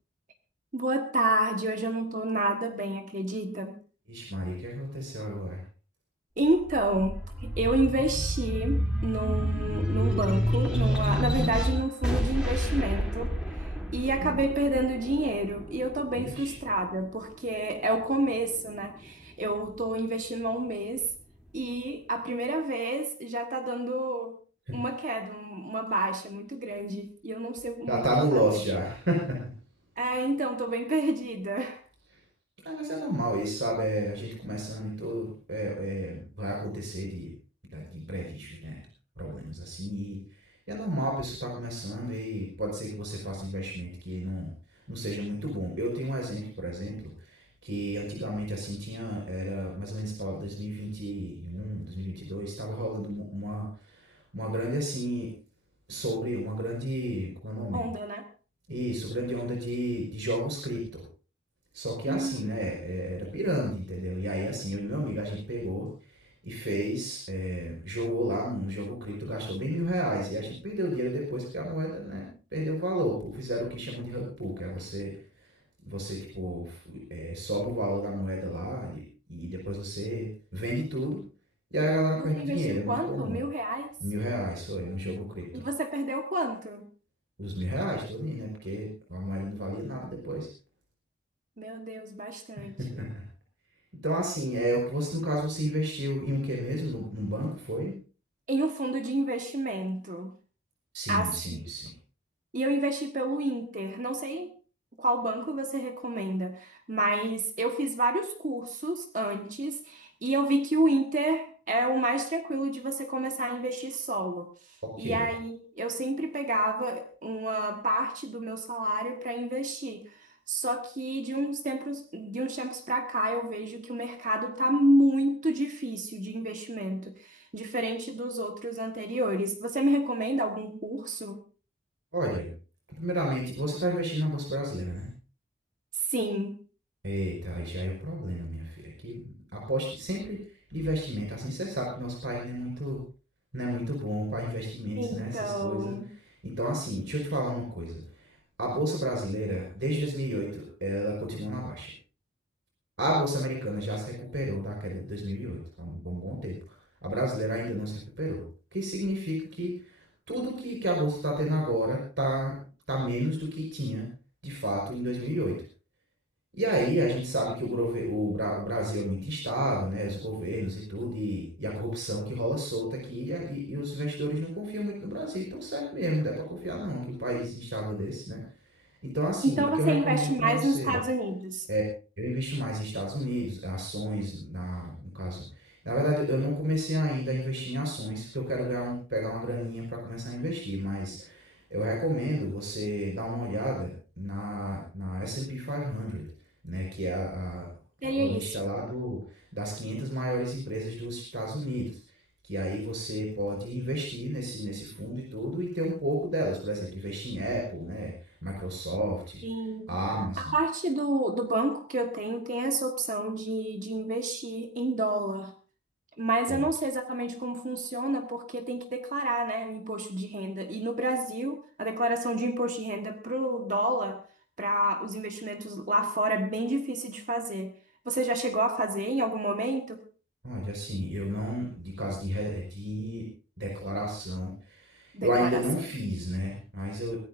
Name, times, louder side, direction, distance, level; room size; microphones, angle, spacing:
voice 1, 0.7-3.8 6.4-13.4 13.9-21.1 21.5-24.4 24.7-28.0 28.3-28.4 30.0-31.8 57.7-58.2 62.1-62.6 82.2-83.9 85.0-85.3 85.5-86.9 91.6-93.0 98.5-100.3 101.1-101.3 102.5-104.5 105.0-114.5 115.0-120.1 120.5-131.4 136.1-136.5 145.0-146.1 179.4-181.7 198.0-198.5 209.4-209.9 210.4-215.5 216.2-224.2 224.6-227.7 228.0-230.0 235.1-235.6, right 1 dB, 45° right, 1.4 m, -29 dB
voice 2, 4.1-5.6 14.2-14.4 16.1-16.5 24.7-24.8 27.9-29.4 32.6-37.3 37.7-38.9 39.2-55.3 55.9-57.8 58.7-61.0 61.7-75.1 75.4-75.5 75.8-79.0 79.3-81.2 81.7-83.4 84.0-85.6 87.4-90.5 92.6-93.2 94.0-97.9 100.9-101.9 115.0-115.3 132.1-132.5 133.0-135.1 137.0-139.2 139.5-140.4 140.7-143.0 143.5-151.9 153.0-158.4 158.7-162.5 162.9-164.1 164.4-165.6 166.5-178.4 179.0-181.0 181.7-181.8 182.2-196.2 196.6-197.7 198.0-202.0 202.4-209.4 209.9-210.4 216.5-216.6 230.4-233.3 233.6-237.2, equal, 85° right, 5.1 m, -32 dB
sound 1, 6.4-17.2 17.8-18.9, equal, 5° right, 3.1 m, -29 dB
23.0 x 17.0 x 2.7 m
head